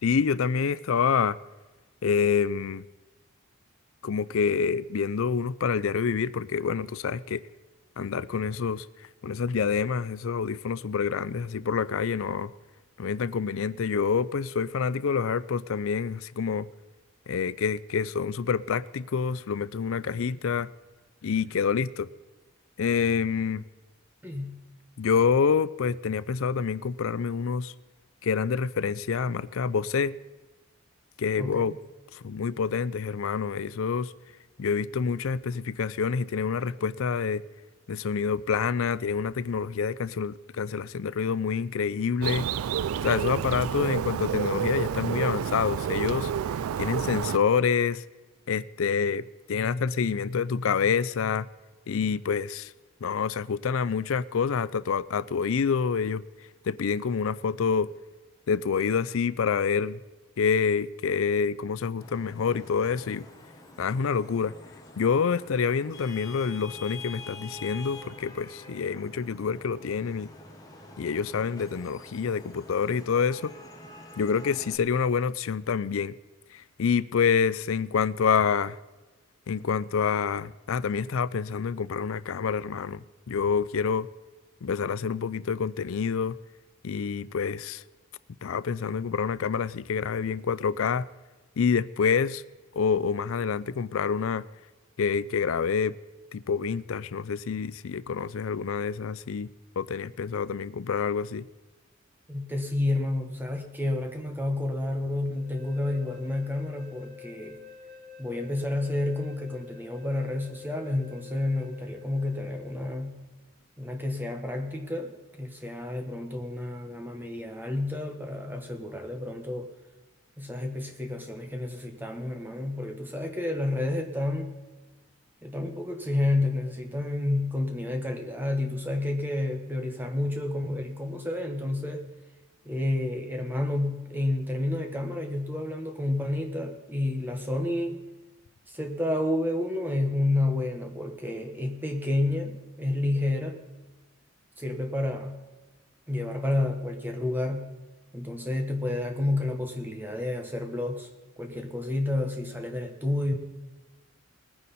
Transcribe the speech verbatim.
Sí, yo también estaba em, como que viendo unos para el diario vivir, porque bueno, tú sabes que andar con esos, con esas diademas, esos audífonos súper grandes, así por la calle, no, no es tan conveniente. Yo pues soy fanático de los AirPods también, así como eh, que, que son súper prácticos, lo meto en una cajita y quedó listo. Em, yo pues tenía pensado también comprarme unos que eran de referencia a marca Bose, que Ok. wow, son muy potentes, hermano. Esos, yo he visto muchas especificaciones y tienen una respuesta de, de sonido plana, tienen una tecnología de cancel- cancelación de ruido muy increíble. O sea, esos aparatos en cuanto a tecnología ya están muy avanzados. Ellos tienen sensores, este, tienen hasta el seguimiento de tu cabeza y pues, no, se ajustan a muchas cosas, hasta tu, a tu oído. Ellos te piden como una foto de tu oído así para ver qué, qué- cómo se ajustan mejor y todo eso. Y nada, es una locura. Yo estaría viendo también lo de los Sony que me estás diciendo, porque pues sí, hay muchos youtubers que lo tienen y, y ellos saben de tecnología, de computadores y todo eso. Yo creo que sí sería una buena opción también. Y pues en cuanto a, en cuanto a, ah, también estaba pensando en comprar una cámara, hermano. Yo quiero empezar a hacer un poquito de contenido y pues estaba pensando en comprar una cámara así que grabe bien cuatro K y después o, o más adelante comprar una que, que grabe tipo vintage. No sé si, si conoces alguna de esas así o tenías pensado también comprar algo así. Este sí, hermano, tú sabes que ahora que me acabo de acordar, bro, tengo que averiguar una cámara porque voy a empezar a hacer como que contenido para redes sociales, entonces me gustaría como que tener una, una que sea práctica, que sea de pronto una gama media alta para asegurar de pronto esas especificaciones que necesitamos, hermano, porque tú sabes que las redes están, están un poco exigentes, necesitan contenido de calidad y tú sabes que hay que priorizar mucho cómo, el cómo se ve, entonces... Eh, hermano, en términos de cámara, yo estuve hablando con un panita y la Sony Z V uno es una buena porque es pequeña, es ligera, sirve para llevar para cualquier lugar. Entonces te puede dar como que la posibilidad de hacer vlogs, cualquier cosita, si sales del estudio.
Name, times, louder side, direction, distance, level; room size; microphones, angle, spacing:
voice 1, 0.0-1.4 2.0-2.9 4.0-7.4 8.0-12.5 13.0-16.7 17.3-20.7 21.2-22.1 22.8-23.6 25.0-27.7 28.2-30.2 31.2-31.7 32.1-34.1 34.6-37.4 37.9-42.5 43.0-46.3 46.8-48.0 48.5-49.2 49.5-51.5 51.9-52.7 53.0-56.2 56.6-57.9 58.5-60.0 60.4-63.3 63.8-64.6 65.0-70.3 71.0-73.5 74.2-76.1 76.5-78.8 79.5-84.1 84.6-86.4 86.8-87.8 88.4-91.1 91.6-92.4 92.7-94.4 95.0-96.0 96.3-99.5 99.8-101.4, left 6 dB, 75° left, 0.4 m, -27 dB
voice 2, 24.2-24.6 31.4-31.7 102.3-107.6 108.2-113.2 113.8-119.7 120.4-124.6 125.4-132.1 132.6-138.0 138.7-143.6 144.6-145.4 146.1-147.7 148.1-151.1 151.4-153.3, left 2 dB, 10° right, 1.2 m, -30 dB
Bird, 42.2-47.4, right 8 dB, 90° right, 0.3 m, -29 dB
Vehicle horn car horn honking / Traffic noise roadway noise, 62.0-74.8, left 2 dB, 15° left, 1.2 m, -47 dB
sound 1, 105.3-112.9, left 6 dB, 45° right, 3.6 m, -48 dB
20.5 x 9.5 x 4.2 m
head